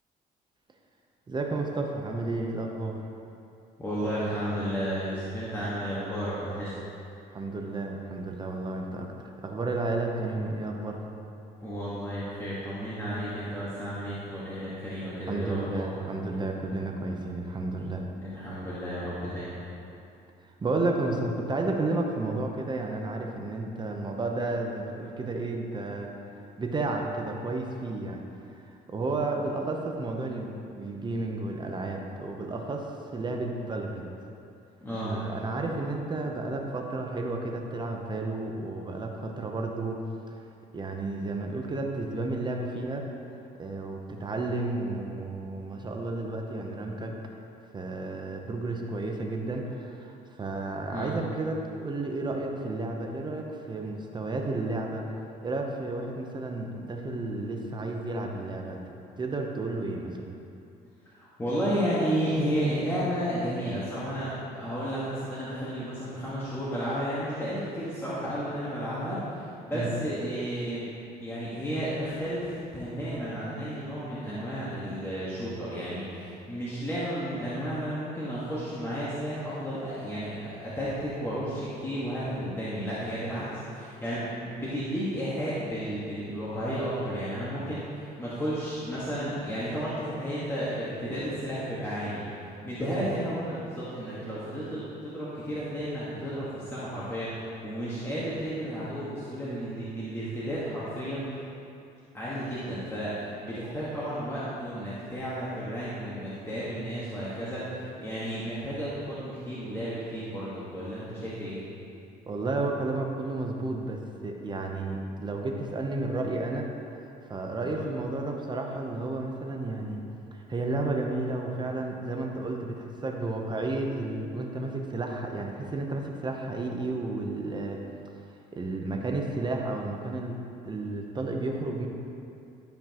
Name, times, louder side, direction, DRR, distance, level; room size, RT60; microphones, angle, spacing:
voice 1, 1.3-3.0 7.3-11.0 15.3-18.0 20.6-26.1 26.6-28.2 28.6-34.1 35.0-40.0 40.3-40.4 40.7-43.1 43.6-47.2 47.7-55.0 55.4-58.8 59.2-60.4 69.7-69.9 92.8-93.2 112.3-120.0 120.3-127.8 128.5-130.4 130.6-131.9, right 2 dB, 25° right, 1 dB, 0.8 m, -32 dB
voice 2, 3.8-6.7 11.6-15.9 18.2-19.6 34.8-35.2 50.9-51.1 61.0-70.9 71.2-92.2 92.6-101.2 102.1-111.6 117.7-117.8, equal, 15° left, -10 dB, 1.5 m, -32 dB
12.0 x 5.3 x 3.0 m, 2.6 s
cardioid pair, 110°, 17 cm